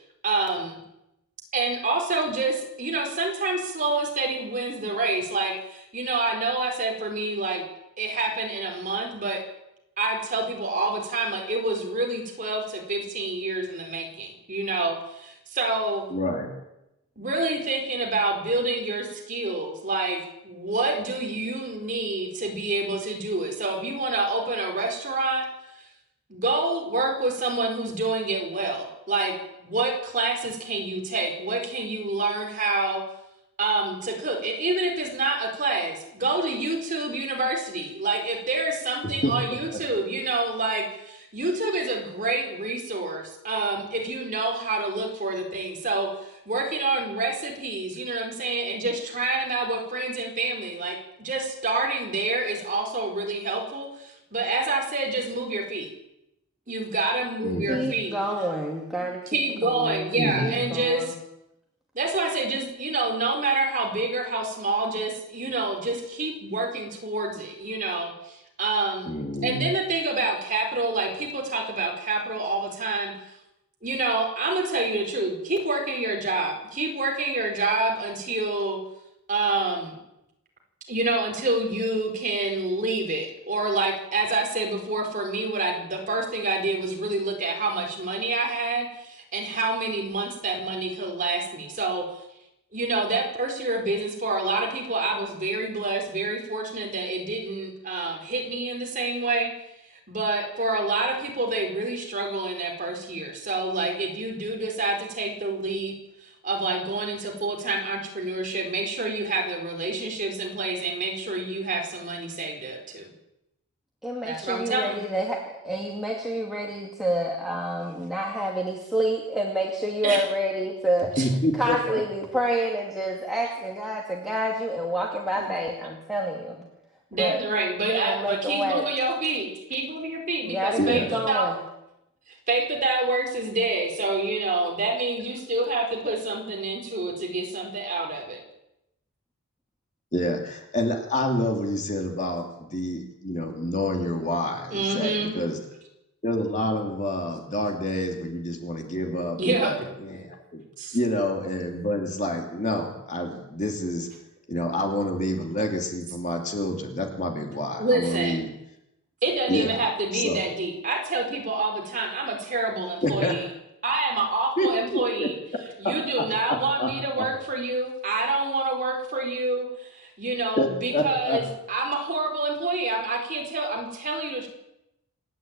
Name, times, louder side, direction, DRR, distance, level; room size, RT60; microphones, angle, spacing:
voice 1, 0.2-0.8 1.5-7.6 8.0-9.4 10.0-16.0 17.2-25.5 26.3-29.3 29.6-33.0 33.6-55.9 56.7-58.2 59.3-61.0 61.9-69.1 69.4-73.1 73.8-78.8 79.3-80.0 80.9-92.0 92.7-99.5 100.1-105.9 106.2-113.1 114.2-115.0 120.0-120.2 121.2-121.3 125.4-125.5 127.1-131.6 132.5-138.4 144.7-145.4 149.4-149.8 150.8-151.0 157.8-158.4 159.2-163.5 163.8-165.3 165.8-174.5, right 2 dB, 35° right, 2 dB, 4.6 m, -27 dB
voice 2, 16.1-16.5 39.2-39.3 57.4-57.9 60.2-60.6 69.1-69.6 121.2-121.8 130.8-131.1 140.1-145.6 146.2-150.6 150.9-154.1 154.5-158.5 159.5-159.7 160.1-160.4 163.0-163.3 164.6-164.7 165.2-165.3 165.8-166.9 167.2-167.3 170.6-171.4, left 1 dB, 35° left, 3 dB, 2.8 m, -28 dB
voice 3, 57.7-60.1 60.4-61.1 114.0-115.4 115.6-121.1 121.5-126.6 127.2-127.4 127.8-128.8 130.5-131.6, right 1 dB, ahead, -2 dB, 2.4 m, -28 dB
27.0 x 11.0 x 9.0 m, 0.85 s
head